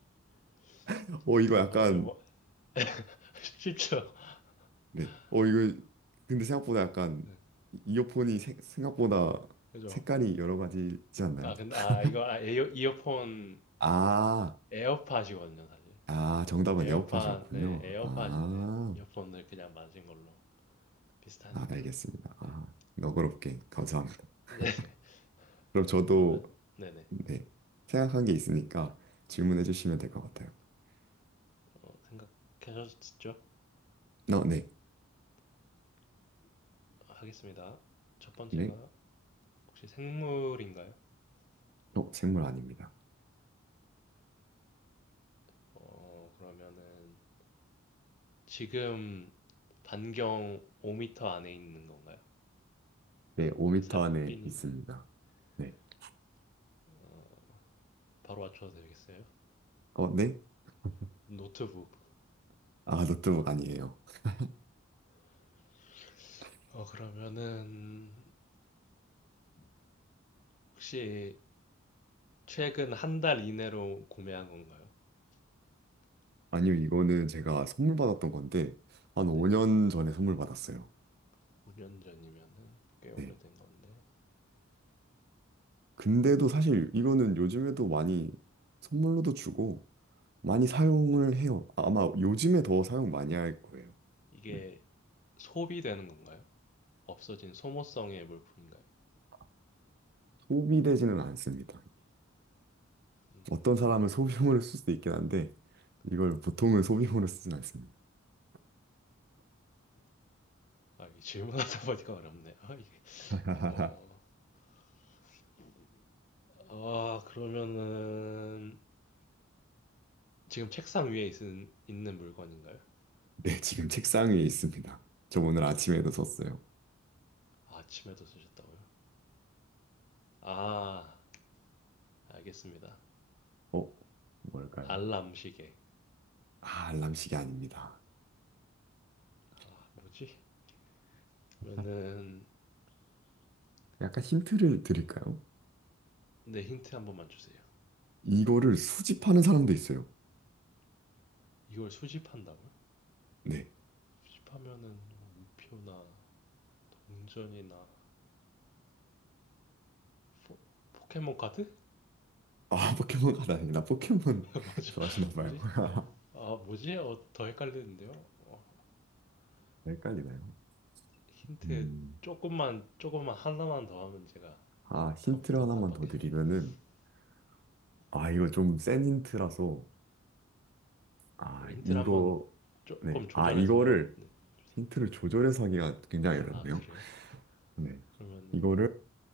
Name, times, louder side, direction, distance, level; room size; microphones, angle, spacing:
voice 1, 0.9-2.1 4.9-5.8 6.3-7.3 7.9-9.4 9.9-12.1 13.8-14.5 16.1-19.0 21.5-22.1 22.4-22.7 23.0-24.2 24.5-24.6 25.7-26.4 27.1-27.4 27.9-28.9 29.3-30.5 34.3-34.6 38.5-38.7 41.9-42.9 53.4-54.3 54.6-55.0 55.6-55.7 60.0-60.3 62.9-63.9 64.2-64.5 66.4-66.5 76.5-78.7 79.2-80.9 83.2-83.3 86.0-88.3 88.9-89.8 90.4-93.9 94.5-94.6 100.5-101.7 103.5-105.5 106.0-107.9 113.3-113.9 123.4-125.0 125.3-126.6 133.7-133.9 134.5-134.9 136.6-138.0 144.0-145.4 148.2-150.0 153.4-153.6 162.7-164.4 165.0-166.0 169.9-170.5 171.6-172.1 174.9-176.7 178.1-179.8 181.4-182.4 183.0-184.1 184.8-187.4 187.8-188.0 188.5-188.9, right 3 dB, 50° right, 0.6 m, -29 dB
voice 2, 1.6-2.1 2.7-4.4 5.0-5.3 7.3-7.4 9.7-10.0 11.4-13.6 14.7-15.9 16.8-18.7 18.9-20.4 21.2-21.6 22.4-22.5 24.5-25.6 26.2-26.4 26.8-27.0 31.8-32.3 32.6-33.4 37.1-37.8 38.2-38.9 39.8-40.9 45.7-47.1 48.5-49.3 49.8-52.2 53.9-54.0 54.3-54.5 56.9-57.3 58.2-59.3 61.3-61.9 65.8-68.2 70.8-71.4 72.5-74.9 79.3-79.4 81.7-84.0 94.3-94.8 95.4-96.4 97.1-98.8 103.3-103.5 111.0-113.4 113.6-114.1 115.2-115.9 116.6-118.8 120.5-122.8 127.7-128.8 130.4-131.2 132.3-133.0 134.8-135.7 139.6-140.4 141.6-142.5 146.5-147.6 151.7-152.7 154.2-156.1 157.1-158.0 160.9-161.7 164.8-165.6 166.3-168.6 171.3-171.9 172.2-174.6 175.2-175.9 176.4-176.5 181.6-182.3 182.9-184.0 186.5-187.0 188.2-188.6, left 3 dB, 40° left, 0.8 m, -40 dB
10.5 x 10.5 x 3.4 m
head